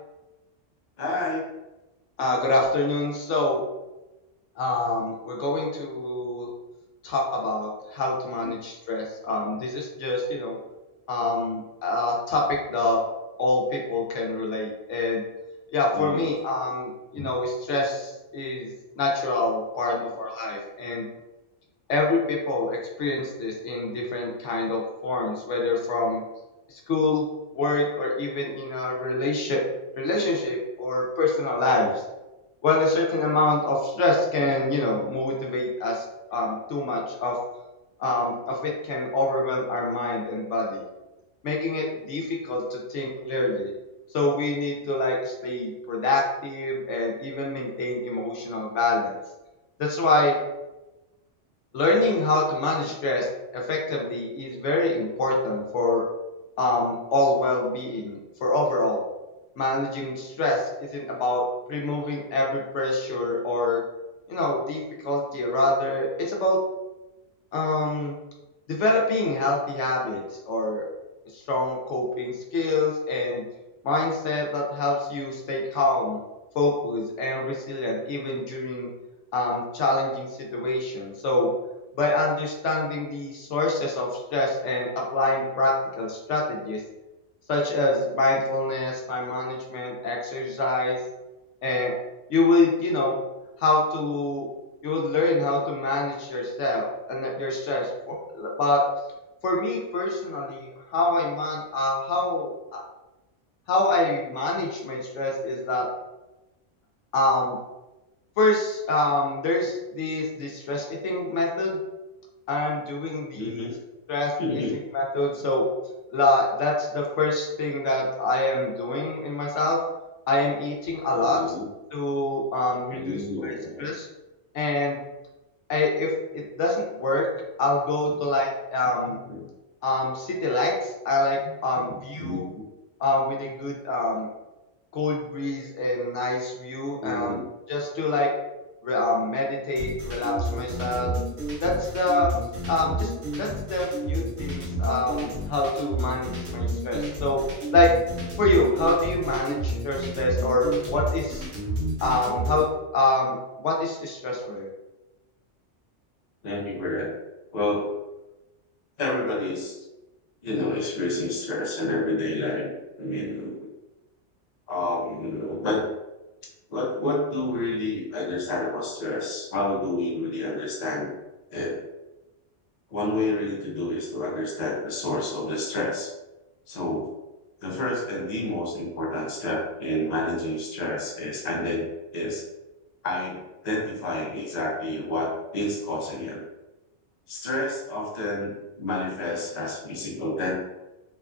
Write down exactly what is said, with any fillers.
Hi. Uh, good afternoon. So, um, we're going to talk about how to manage stress. Um, this is just, you know, um, a topic that all people can relate. And yeah, for Mm, me, um, you know, stress is natural part of our life, and every people experience this in different kind of forms, whether from school, work, or even in a relation relationship or personal lives. While a certain amount of stress can, you know, motivate us, um, too much of um, of it can overwhelm our mind and body, making it difficult to think clearly. So we need to like stay productive and even maintain emotional balance. That's why learning how to manage stress effectively is very important for um, all well-being, for overall. Managing stress isn't about removing every pressure or, you know, difficulty. Rather, it's about um, developing healthy habits or strong coping skills and mindset that helps you stay calm, focused, and resilient even during um, challenging situations. So, by understanding the sources of stress and applying practical strategies such as mindfulness, time management, exercise, and you would, you know, how to you would learn how to manage yourself and your stress. For, but for me personally, how I man, uh, how uh, how I manage my stress is that um first um there's this this stress eating method. I'm doing the mhm, stress mhm, eating method, so la that's the first thing that I am doing in myself. I am eating a lot mhm, to um reduce my mhm, stress, and I, if it doesn't work, I'll go to like um um city lights. I like um view um with a good um cold breeze and nice view um mhm, just to like re- um, meditate, relax myself. That's the um just that's the few things um how to manage my stress. So like for you, how do you manage your stress, or what is um how um what is stress for you? Thank you for that. Well, everybody's, you know, experiencing stress in everyday life. I mean, um, but what what do we really understand about stress? How do we really understand it? One way really to do is to understand the source of the stress. So the first and the most important step in managing stress is ident- is identifying exactly what is causing it. Stress often manifests as physical tension.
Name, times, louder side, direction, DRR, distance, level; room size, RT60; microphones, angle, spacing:
voice 1, 1.0-1.5 8.4-8.5 15.9-16.2 17.2-17.3 19.9-20.0 113.3-113.8 114.4-114.8 121.1-121.7 122.9-124.0 128.1-128.2 129.3-129.4 131.7-132.6 137.0-137.4 156.4-157.1 157.5-157.9 159.0-159.8 160.4-163.7 164.7-165.9 166.7-171.1 171.5-171.8 172.9-176.1 176.7-177.1 177.6-182.4 183.0-186.4 187.3-190.5, left 2 dB, 50° left, -2 dB, 0.6 m, -29 dB
voice 2, 2.2-3.6 4.6-6.5 7.0-10.6 11.1-13.0 13.4-15.3 15.7-21.1 21.9-26.2 26.7-27.2 27.5-29.6 30.0-32.0 32.6-36.0 36.3-37.4 38.0-40.9 41.4-43.7 44.1-49.2 49.8-50.4 51.7-53.3 53.5-56.0 56.6-59.0 59.6-60.6 60.9-61.4 61.7-63.8 64.3-66.6 67.5-68.2 68.7-70.8 71.3-73.4 73.8-76.2 76.5-78.9 79.3-81.5 82.0-86.8 87.5-91.0 91.6-91.9 92.3-93.2 93.6-94.5 94.8-98.8 99.4-102.8 103.7-105.9 107.1-107.6 108.4-111.8 112.5-113.7 114.1-114.6 114.9-115.6 116.1-119.8 120.3-121.4 121.9-124.1 124.5-125.0 125.7-127.3 127.6-129.2 129.8-132.4 133.0-134.3 134.9-137.4 137.7-138.3 138.8-141.1 141.6-142.3 142.7-143.1 143.4-147.4 147.7-147.9 148.4-151.4 152.0-152.7 152.9-154.7, left 2 dB, 75° left, -1 dB, 0.9 m, -25 dB
sound 1, 139.8-152.6, right 1 dB, 65° right, 1.0 m, -30 dB
2.7 x 2.2 x 2.4 m, 1.0 s
omnidirectional pair, 1.2 m